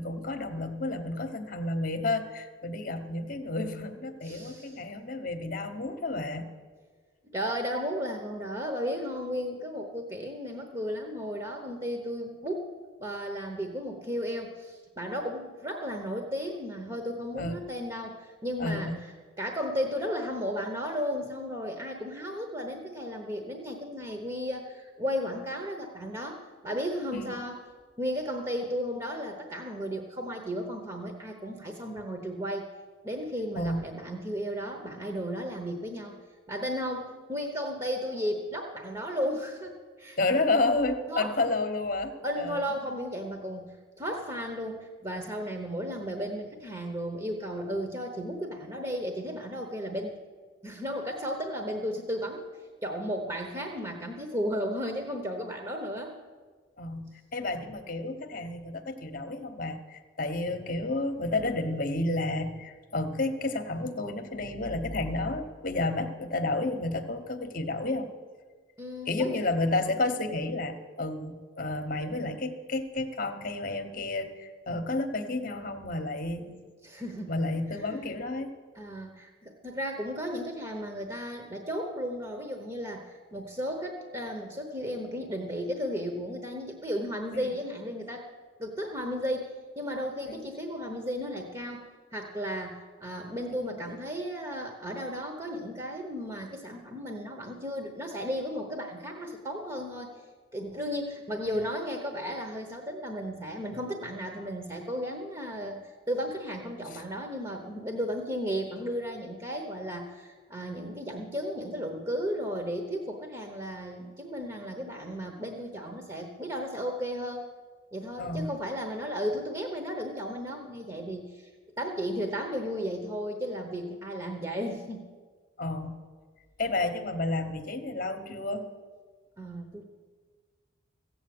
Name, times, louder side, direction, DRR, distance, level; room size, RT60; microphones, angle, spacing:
voice 1, 0.0-6.5 17.3-17.6 18.6-19.0 27.1-27.3 33.6-33.9 40.2-42.9 56.8-68.1 69.1-76.7 77.3-78.5 87.3-87.5 90.2-90.5 101.4-101.7 106.9-107.0 118.2-118.5 125.6-126.0 126.6-128.7, left 2 dB, 45° left, 8 dB, 1.0 m, -31 dB
voice 2, 4.2-4.8 7.2-12.7 13.0-19.0 19.4-27.6 28.0-32.7 33.0-36.2 36.5-40.2 41.1-41.4 42.2-50.2 50.6-52.5 52.8-56.1 68.8-69.5 76.8-77.3 77.8-78.2 78.8-88.3 88.6-91.9 92.1-100.1 100.5-117.4 117.9-121.5 121.8-125.1 129.4-129.8, equal, 20° right, 4 dB, 1.0 m, -34 dB
15.0 x 8.4 x 7.7 m, 1.5 s
head